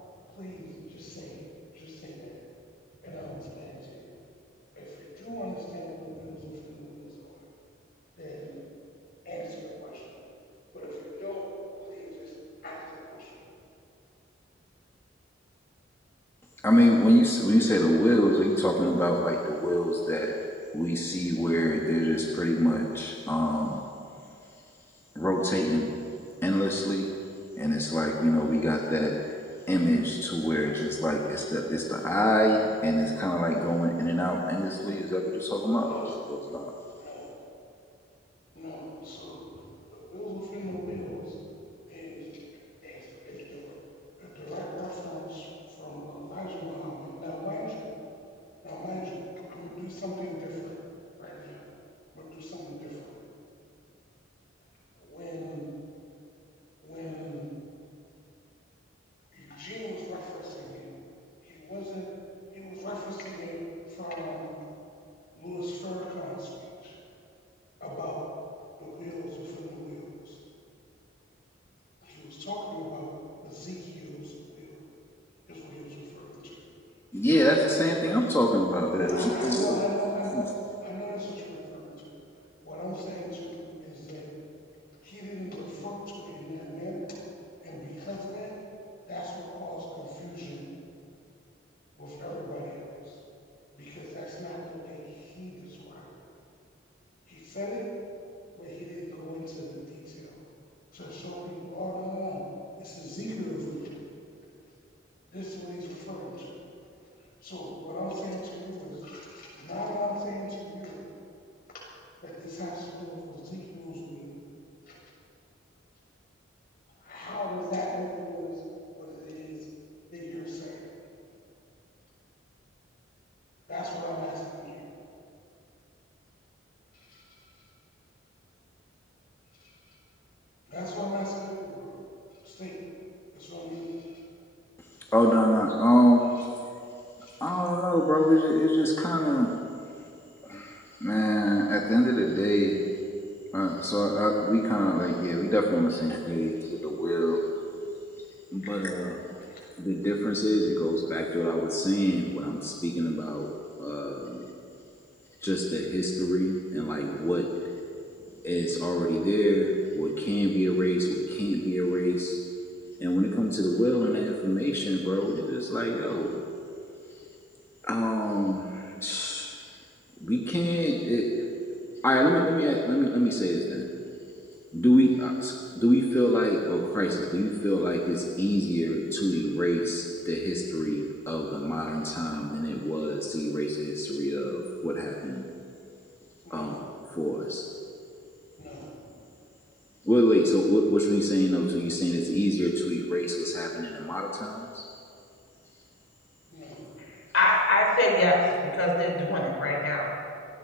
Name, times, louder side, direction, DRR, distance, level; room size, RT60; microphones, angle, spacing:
voice 1, 0.3-1.5 1.7-2.4 3.0-4.2 4.7-7.5 8.2-8.6 9.2-10.2 10.7-11.5 11.8-12.4 12.6-13.5 30.5-31.4 35.8-36.2 37.0-37.3 38.5-39.6 39.9-41.5 41.9-43.8 44.2-47.9 48.6-50.8 51.2-51.7 52.1-53.2 55.0-55.7 56.8-57.5 59.3-60.9 61.4-62.1 62.5-63.6 63.9-64.5 65.3-67.0 67.8-68.2 68.8-70.4 72.0-73.1 73.4-74.8 75.5-76.7 77.9-78.1 78.9-80.5 80.8-82.2 82.6-84.3 85.0-87.2 87.6-88.6 89.1-90.7 92.0-93.2 93.8-96.1 97.3-97.9 98.5-100.4 100.9-102.4 102.8-104.0 105.3-106.6 107.4-111.0 111.7-111.9 112.2-114.4 114.9-115.0 117.0-118.6 118.9-119.6 120.1-120.9 123.7-124.9 126.9-127.7 129.5-130.0 130.7-131.9 132.4-132.8 133.3-134.2 137.2-137.7 145.9-146.0 148.6-148.7 149.4-149.6 186.4-186.8 188.6-188.9 196.5-196.9, left 1 dB, 50° left, -3 dB, 7.2 m, -39 dB
voice 2, 16.6-20.3 20.7-23.8 25.1-25.9 26.4-27.1 27.6-29.3 29.7-36.7 77.1-79.8 135.1-136.4 137.4-139.5 140.4-142.8 143.5-147.4 148.5-149.1 149.8-153.5 153.8-154.4 155.4-157.5 158.4-162.4 163.0-166.4 167.8-169.6 170.2-171.5 172.0-173.9 174.7-185.4 186.5-186.8 187.1-187.7 190.0-194.8, equal, 15° left, -1 dB, 1.5 m, -26 dB
voice 3, 197.3-200.1, left 1 dB, 90° left, 0 dB, 3.5 m, -23 dB
28.0 x 18.5 x 4.9 m, 2.6 s
head